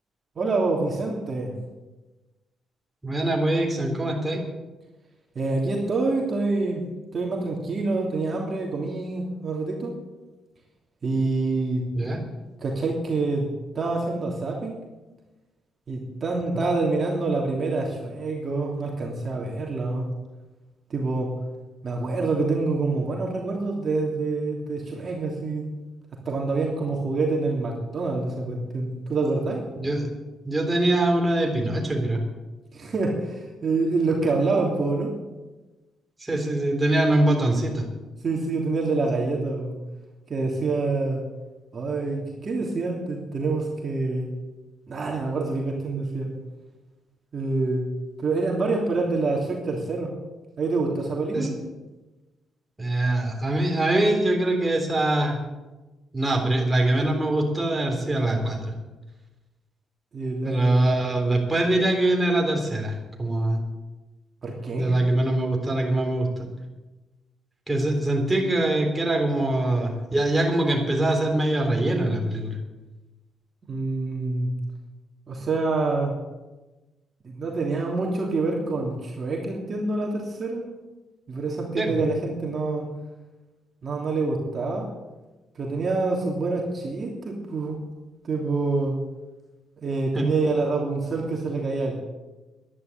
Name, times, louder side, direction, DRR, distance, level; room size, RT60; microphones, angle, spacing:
voice 1, 0.4-1.5 5.3-6.8 7.1-9.9 11.0-11.8 12.6-13.5 13.7-14.8 15.9-20.1 20.9-21.3 21.8-25.7 26.2-29.6 32.7-35.1 38.2-39.7 40.3-41.2 41.7-44.3 44.9-46.3 47.3-47.9 48.2-50.1 50.6-51.5 60.1-60.8 64.4-64.9 73.7-74.5 75.3-76.2 77.2-80.6 81.3-82.9 83.8-84.9 85.6-87.8 88.2-88.9 89.8-92.0, right 3 dB, 40° right, -1 dB, 2.9 m, -26 dB
voice 2, 3.0-4.4 12.0-12.2 16.6-16.7 29.7-30.1 30.4-32.2 36.2-37.9 51.3-51.5 52.8-55.4 56.1-58.7 60.4-63.6 64.7-66.5 67.7-72.6 81.8-81.9 90.1-90.3, right 1 dB, 15° right, 1 dB, 3.8 m, -23 dB
11.5 x 11.0 x 8.5 m, 1.1 s
cardioid pair, 90°, 0 cm